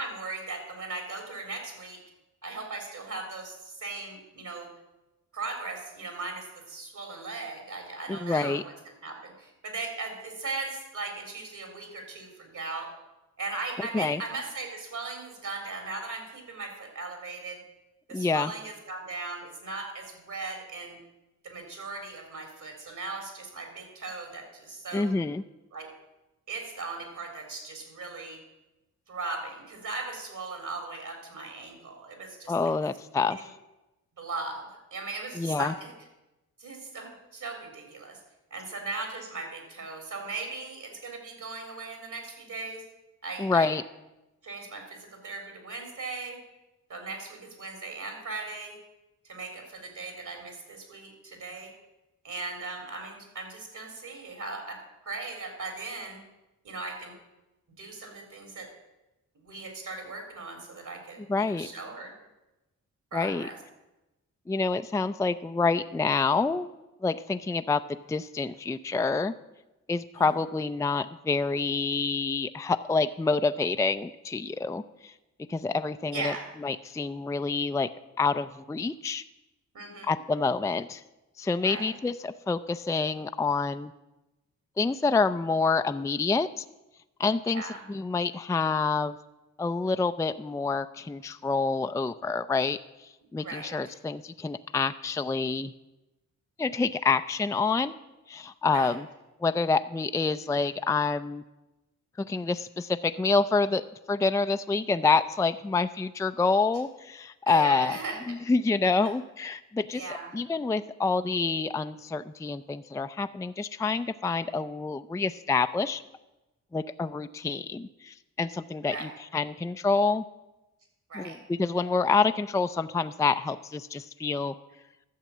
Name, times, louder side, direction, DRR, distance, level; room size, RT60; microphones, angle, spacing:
voice 1, 0.0-2.0 2.4-4.7 5.3-8.6 9.0-12.9 13.4-17.6 18.1-21.0 21.4-25.1 25.7-25.9 26.5-28.4 29.1-32.9 33.3-33.4 34.2-34.6 34.9-35.9 36.6-38.2 38.5-42.8 43.2-43.7 44.4-46.4 46.9-48.7 49.2-51.7 52.2-54.8 55.0-56.2 56.6-57.1 57.8-58.7 59.4-62.2 63.1-63.5 70.2-70.3 76.1-76.5 79.7-80.1 81.6-81.9 87.5-87.8 93.4-94.0 98.7-98.9 107.5-108.3 109.0-109.1 109.9-110.4 118.9-119.1 121.1-121.4, right 3 dB, 65° right, 3 dB, 3.8 m, -38 dB
voice 2, 8.1-8.6 13.8-14.2 18.1-18.5 24.9-25.4 32.5-33.5 35.4-35.7 43.4-43.8 61.3-61.7 63.1-63.5 64.5-66.7 67.0-69.3 69.9-75.1 75.5-76.3 76.6-77.9 78.2-79.2 80.1-81.0 81.4-83.9 84.8-86.6 87.2-87.6 87.9-89.2 89.6-95.7 96.6-97.9 98.3-99.1 99.4-101.4 102.2-103.8 104.1-108.0 108.3-110.0 110.3-116.0 116.7-120.2 121.1-124.5, left 4 dB, 10° left, 10 dB, 0.4 m, -27 dB
12.0 x 7.4 x 7.2 m, 1.0 s
cardioid pair, 60°, 33 cm